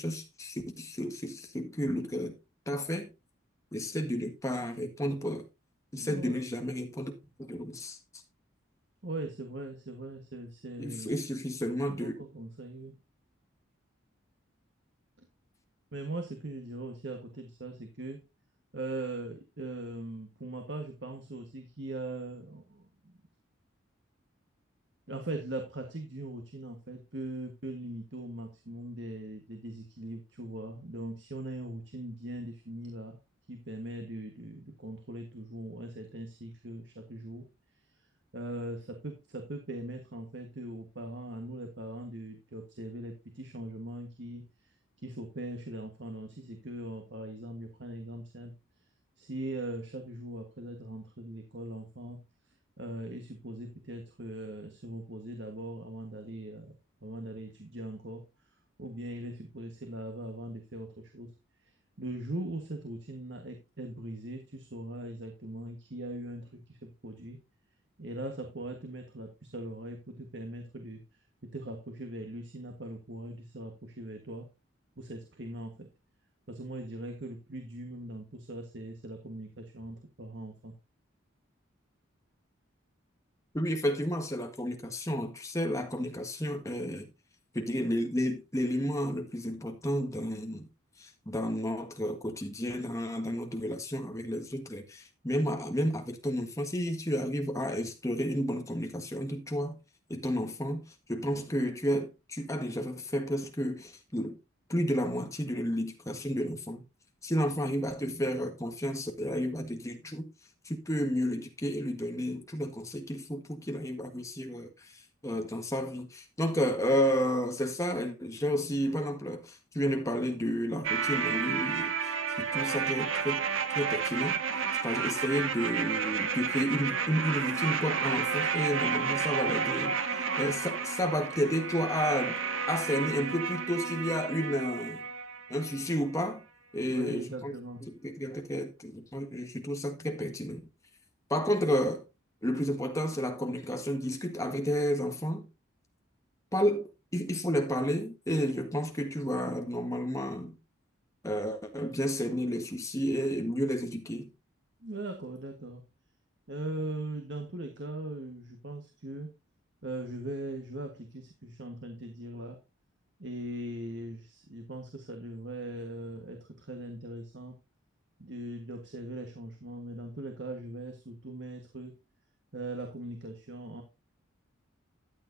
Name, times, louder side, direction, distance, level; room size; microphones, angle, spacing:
voice 1, 0.0-2.3 2.7-3.1 3.7-5.4 5.9-7.1 7.4-8.0 10.8-12.1 83.5-87.1 87.5-90.6 91.0-99.8 100.1-104.4 104.7-106.8 107.2-110.2 110.6-123.4 123.7-124.4 124.8-130.0 130.4-132.4 132.7-135.1 135.5-136.4 136.7-137.5 138.0-140.6 141.3-142.0 142.4-145.5 146.5-150.6 151.2-154.3, equal, 15° left, 1.6 m, -31 dB
voice 2, 5.9-6.5 9.0-11.1 11.8-13.0 15.9-18.2 18.7-23.1 25.1-33.2 33.5-37.5 38.3-44.7 45.0-48.6 49.2-52.2 52.8-56.7 57.0-58.3 58.8-61.3 61.6-67.4 68.0-71.0 71.4-74.5 75.0-75.9 76.5-80.8 136.9-137.9 154.8-155.9 156.5-159.3 159.8-162.6 163.2-167.6 168.2-172.0 172.5-173.8, right 1 dB, 60° right, 1.6 m, -40 dB
sound 1, 120.8-135.9 136.1-136.2, right 6 dB, 85° right, 1.3 m, -31 dB
13.0 x 9.0 x 2.8 m
head